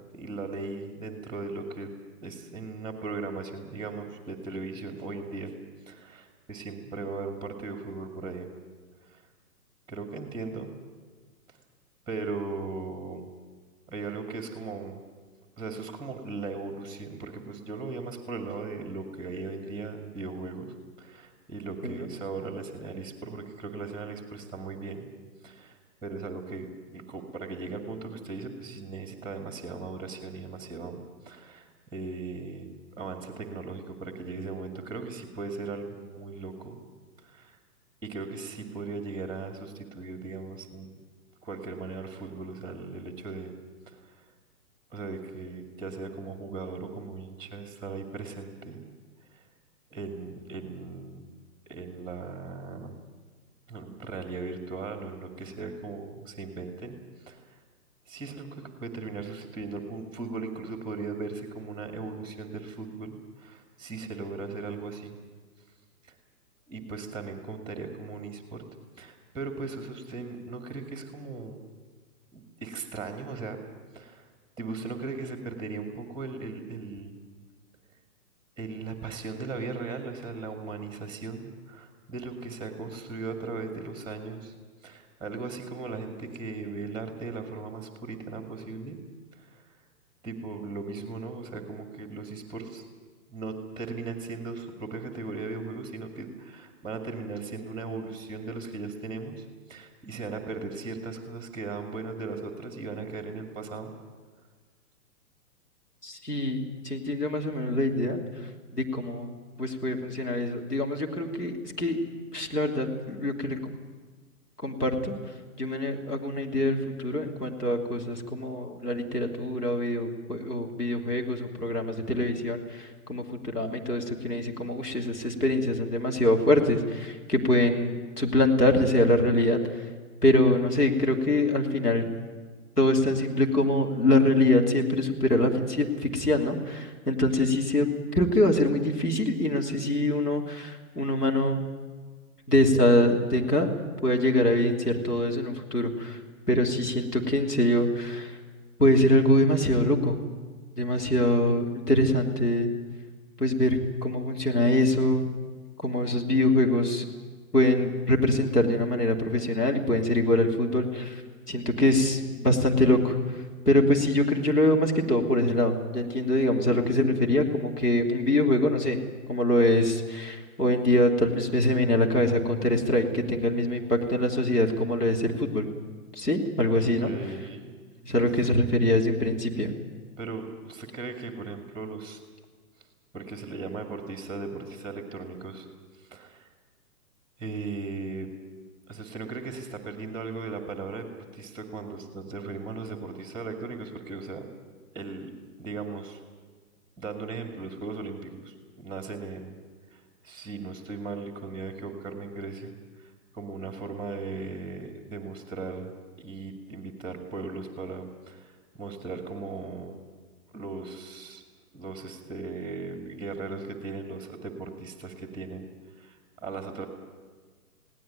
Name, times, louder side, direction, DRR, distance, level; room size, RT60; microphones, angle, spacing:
voice 1, 0.1-5.5 5.9-8.5 9.0-9.2 9.9-10.7 11.5-11.6 12.1-13.3 13.9-15.0 15.6-25.1 25.4-36.8 37.2-37.6 38.0-41.0 41.4-44.3 44.9-48.9 49.3-49.4 49.9-51.2 51.7-53.0 53.7-57.5 58.1-65.2 66.0-66.2 66.7-68.6 69.0-71.6 72.3-73.6 73.9-74.3 74.6-77.2 78.6-84.5 84.8-89.0 89.3-89.7 90.2-92.8 93.3-103.9 176.8-177.7 180.2-182.2 183.1-185.7 185.9-186.5 187.4-188.3 188.9-191.1 191.3-194.5 194.9-195.3 195.6-196.2 197.0-199.6 199.9-202.7 203.0-205.9 206.2-210.0 210.5-211.4 211.7-215.7 215.9-216.9, right 4 dB, 10° right, 5 dB, 2.3 m, -38 dB
voice 2, 106.0-108.2 108.7-109.3 109.6-112.0 112.3-113.7 114.6-115.1 115.6-123.2 123.5-129.8 130.2-132.1 132.8-137.9 138.1-141.6 142.5-143.7 144.0-146.2 146.5-148.4 148.8-150.2 150.8-152.7 153.4-155.3 155.8-157.0 157.5-161.2 161.5-163.4 163.6-169.0 169.3-175.7 176.2-177.1 178.0-179.7, left 1 dB, 90° left, 1 dB, 3.1 m, -24 dB
20.0 x 17.5 x 9.3 m, 1.5 s
figure-of-eight pair, 125°, 46 cm